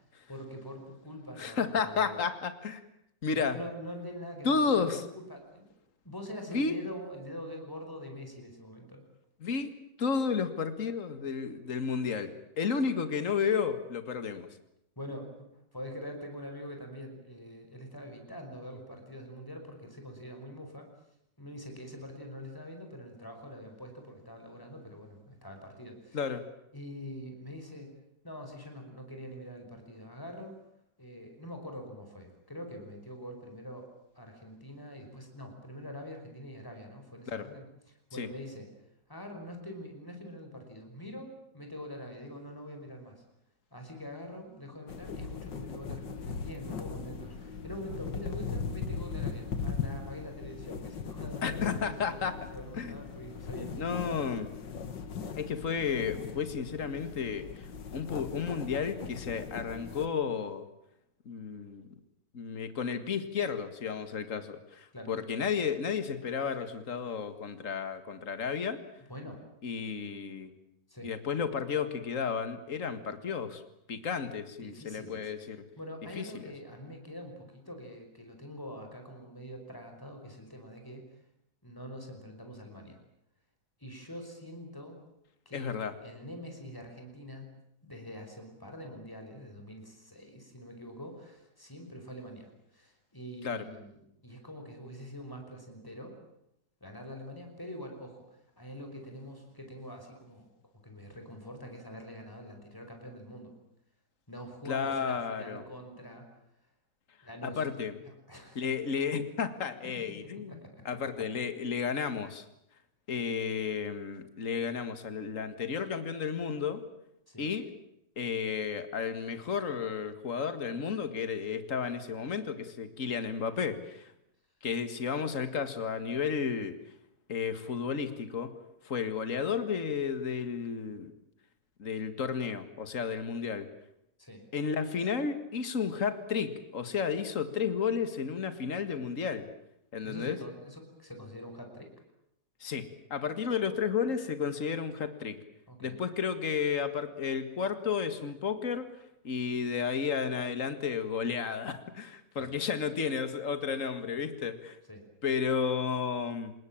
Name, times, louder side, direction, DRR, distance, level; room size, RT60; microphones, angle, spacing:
voice 1, 0.3-2.2 3.3-4.9 5.1-5.7 6.0-9.0 14.9-20.9 21.4-26.2 26.7-27.9 28.2-30.6 31.0-33.9 34.1-38.7 39.1-43.2 43.7-54.3 64.9-65.1 69.0-69.4 70.9-71.1 74.6-81.1 81.6-83.0 83.8-85.0 85.4-85.7 86.0-87.5 87.8-96.2 96.8-100.5 100.8-103.5 104.3-106.3 107.2-107.6 108.0-108.7 110.0-110.7 117.3-117.5 134.2-134.4 140.0-141.9 145.7-146.0 152.3-152.5 154.9-155.0, equal, 10° left, 4 dB, 5.2 m, -44 dB
voice 2, 1.4-2.8 3.2-3.6 4.4-5.0 6.5-6.8 9.4-9.7 10.0-14.5 26.1-26.4 37.3-37.5 38.2-38.3 51.4-52.3 52.8-53.0 53.8-54.5 55.4-57.5 57.9-60.6 61.3-61.9 62.3-68.8 69.6-70.5 71.0-73.6 73.9-75.6 76.2-76.3 85.5-85.9 93.4-93.6 104.7-105.6 107.4-107.9 108.6-110.6 110.9-112.4 113.1-116.8 117.4-117.7 118.2-124.0 124.6-126.7 127.3-128.5 128.9-131.1 131.8-133.7 134.5-139.5 139.9-140.4 142.6-145.4 145.8-148.9 149.2-154.8 155.2-156.5, left 6 dB, 45° left, 10 dB, 2.2 m, -32 dB
sound 1, 44.9-60.1, left 6 dB, 85° left, 2.4 m, -39 dB
26.5 x 21.0 x 8.8 m, 0.79 s
omnidirectional pair, 1.9 m